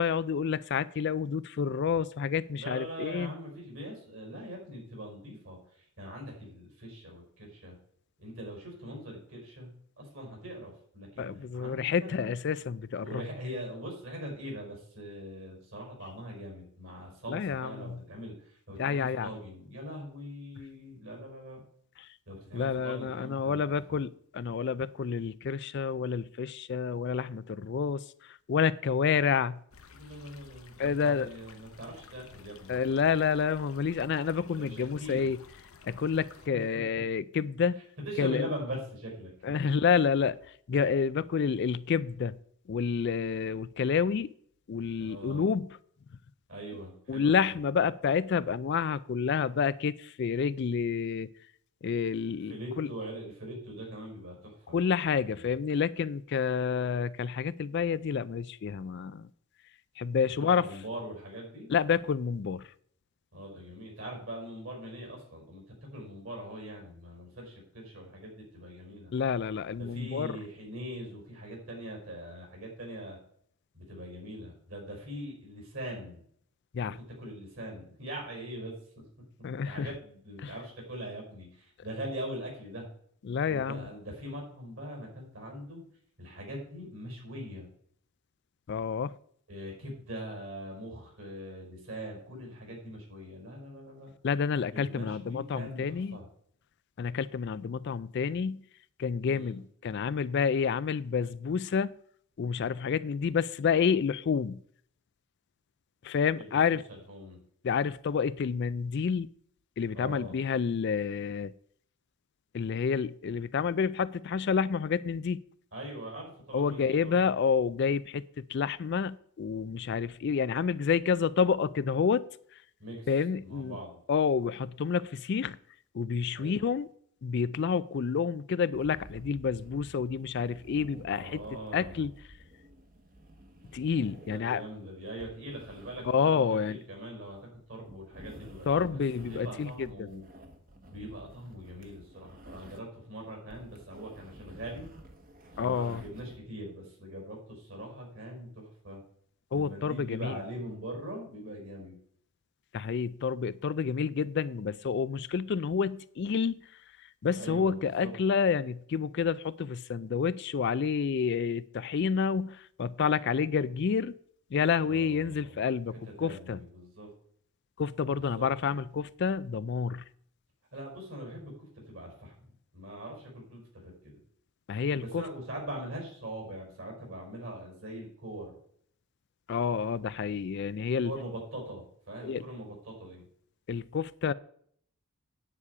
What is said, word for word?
يقعد يقول لك ساعات يلاقوا دود في الراس وحاجات مش لا لا عارف لا لا يا ايه. عم مفيش بيص... لا يا ابني بتبقى نظيفة. يعني عندك الفشة والكرشة، انت لو شفت منظر الكرشة اصلا هتقرف، لكن بس عندك ريحتها بقى. اساسا وريح... بتقرفك. هي بص ريحتها تقيلة، بس آه، بصراحة طعمها جامد مع لا يا الصلصة بقى لو عم. بتتعمل، لو يا يا بتتعمل في يا طاجن يا لهوي. لا لا لا لا، لو بتتعمل لا في لا، انا انا طاجن ولا باكل، انا ولا باكل الكرشه ولا الفشه ولا لحمه الراس ولا الكوارع. لا لا لا لا لا. إيه انت ده؟ ما بتعرفش تاكل يا ابني. لا لا لا، ما ماليش، انا انا باكل من الجاموسه غشيم. ايه؟ اكل لك آه، كبده. هتشرب كل... اللبن بس شكلك. لا لا لا، جا- باكل ال- الكبده وال- والكلاوي اه والقلوب. ايوه حلوة دي. واللحمه بقى بتاعتها بانواعها كلها بقى، كتف، رجل، ال- كل الفيليتو، عرق الفيليتو ده كمان بيبقى تحفة. كل حاجة فاهمني. لكن ك... كالحاجات الباقية دي لا، ماليش فيها، ما بحبهاش تاكلش وبعرف. ممبار والحاجات دي؟ لا باكل ممبار. اه ده جميل. انت عارف بقى الممبار من ايه اصلا؟ طب انت بتاكل الممبار اهو، يعني ما مثلش الكرشه والحاجات دي بتبقى جميله. لا لا لا، ده الممبار. في حنيز وفي حاجات تانية، تا- حاجات تانية بتبقى جميله. ده ده في لسان، يا ممكن تاكل اللسان يا ايه بس. في حاجات ما بتعرفش تاكلها يا ابني، ده غالي قوي الاكل ده. لا يا عم. وده ده في مطعم بقى انا اكلت عنده الحاجات دي مشويه، اه. آه، كبده، مخ، آه، لسان، كل الحاجات دي مشويه. لا لا لا لا لا، لا ده انا اللي اكلت من عند المشوي مطعم تاني تاني. تحفه. انا اكلت من عند مطعم تاني، كان امم جامد. كان عامل بقى ايه، عامل بسبوسة ومش عارف حاجات من دي، بس بقى ايه، لحوم. فاهم؟ ايه عارف؟ البسبوسه الحوم؟ عارف طبقة المنديل اللي بيتعمل اه بيها ال- اللي هي اللي بيتعمل بيها، اللي بتحط تتحشى لحمة وحاجات من دي. ايوه عارفه طبق هو المنديل اه. جايبها، اه جايب حتة لحمة ومش عارف ايه، يعني عامل زي كذا طبقة كده هوت. ميكس فاهمني؟ مع م- بعض. اه وبيحطهم لك في سيخ حلو. وبيشويهم. بيطلعوا كلهم كده، بيقول لك على دي البسبوسة ودي مش عارف ايه، بيبقى حتة اه اكل تقيل لا يعني دي ع- جامده دي، ايوه تقيله. خلي بالك طبق اه المنديل يعني كمان لو هتاكل طرب والحاجات دي بيبقى تقيله، طرب بس بيبقى بتبقى تقيل جدا. طعمه، بيبقى طعمه جميل الصراحه. انا جربته في مره كان، بس هو كان عشان غالي فما اه جبناش كتير، بس جربته الصراحه كان تحفه. هو الطرب والمنديل بيبقى جميل. عليه من بره بيبقى جامد. ده حقيقي، الطرب الطرب جميل جدا، بس هو مشكلته ان هو تقيل. بس هو ايوه بالظبط. كأكلة يعني تجيبه كده تحطه في السندوتش وعليه طحينة، وقطع لك عليه جرجير، يا لهوي ينزل اه في في قلبك. حته والكفتة، تاني بالظبط. كفتة برضه انا بالظبط. بعرف اعمل كفتة دمار. لا بص انا بحب الكفته تبقى على الفحم، ما اعرفش اكل كفته غير كده. ما هي بس لا، الكفتة. وساعات بعملهاش صوابع، ساعات بعملها زي الكور. اه اه ده حقيقي، يعني هي ال... كور مبططه، فاهم هي الكور المبططه دي؟ الكفتة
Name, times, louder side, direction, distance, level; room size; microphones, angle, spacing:
voice 1, 0.0-3.3 11.2-13.2 17.3-18.0 18.8-19.3 22.0-22.1 22.5-29.6 30.8-31.3 32.7-35.4 35.8-37.8 38.2-38.5 39.4-40.4 40.7-42.4 42.7-44.3 44.7-45.7 47.1-51.3 51.8-52.9 54.7-59.3 60.0-60.7 61.7-62.7 69.1-70.3 76.7-77.0 79.4-79.9 80.4-80.5 83.3-83.8 88.7-89.1 94.2-96.2 97.0-98.6 99.0-101.9 102.4-104.6 106.0-106.8 107.6-109.3 109.8-111.5 112.5-115.4 116.5-122.3 123.1-123.8 124.1-125.6 125.9-126.9 127.2-131.4 131.7-132.1 133.7-134.6 136.1-136.8 138.7-140.2 145.6-146.0 149.5-150.4 152.7-156.6 157.2-164.1 164.5-166.6 167.8-170.0 174.7-175.2 179.5-181.1 182.2-182.4 183.7-184.3, left 6 dB, 50° left, 0.3 m, -29 dB
voice 2, 2.5-7.8 8.2-9.7 10.0-12.3 13.0-21.6 22.3-24.0 29.9-33.1 34.6-35.3 38.0-39.3 45.0-45.5 46.5-47.5 52.5-54.8 55.2-55.5 60.4-61.7 63.3-65.6 65.9-69.1 69.7-73.2 73.7-76.2 76.8-79.0 79.6-82.9 83.5-85.8 86.2-87.7 89.5-94.1 94.7-96.3 99.2-99.6 106.4-106.6 106.9-107.4 109.9-110.4 115.7-117.2 122.8-123.1 123.4-124.0 126.4-126.6 131.1-132.1 134.3-137.4 137.7-140.3 140.8-144.9 145.5-149.0 149.5-152.0 157.4-158.1 164.8-165.6 165.9-167.1 168.1-168.5 170.7-174.2 174.9-178.6 181.0-183.3, equal, 60° right, 5.1 m, -42 dB
sound 1, 29.7-36.5, left 5 dB, 70° left, 0.9 m, -54 dB
sound 2, 128.7-143.0 143.3-146.4, equal, 40° right, 1.2 m, -52 dB
9.8 x 8.2 x 4.9 m
head